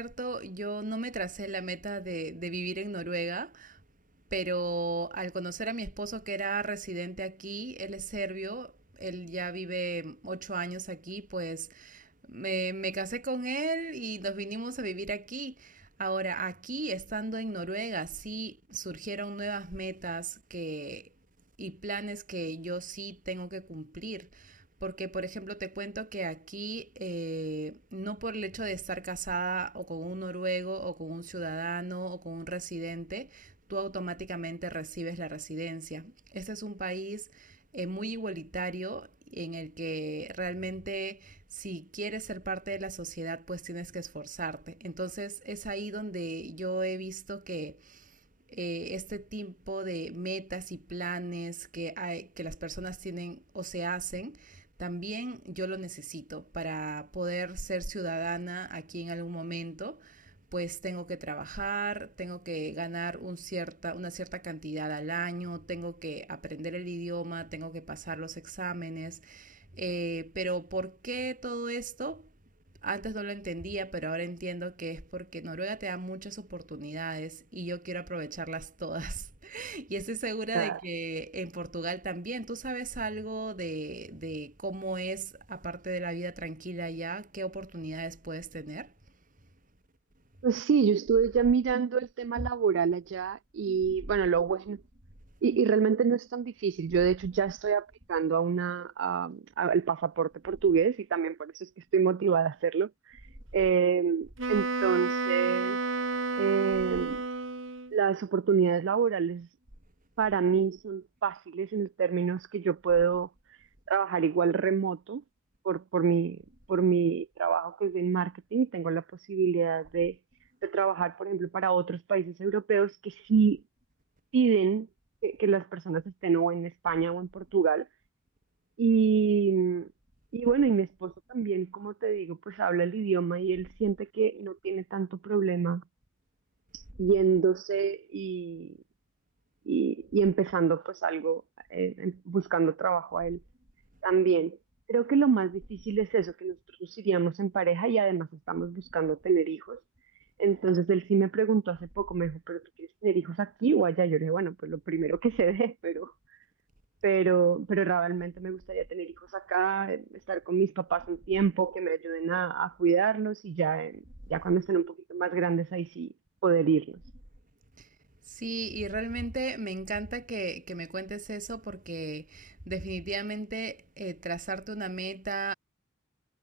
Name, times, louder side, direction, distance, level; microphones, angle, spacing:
voice 1, 0.0-3.8 4.3-21.1 21.6-48.1 48.5-72.3 72.8-88.9 167.8-167.9 168.3-175.5, right 3 dB, 45° right, 3.7 m, -36 dB
voice 2, 90.4-94.8 95.4-103.2 103.5-105.8 106.4-107.2 107.9-109.5 110.2-113.3 113.9-115.2 115.6-116.4 116.7-120.2 120.6-123.6 124.3-124.9 125.2-127.9 128.8-129.9 130.3-135.8 136.7-138.7 139.7-141.4 141.7-143.4 144.0-144.6 144.9-149.8 150.4-156.1 157.0-164.0 164.3-166.1 166.4-166.9, right 6 dB, 65° right, 0.4 m, -27 dB
Wind instrument woodwind instrument, 104.4-108.0, right 3 dB, 90° right, 2.4 m, -31 dB
head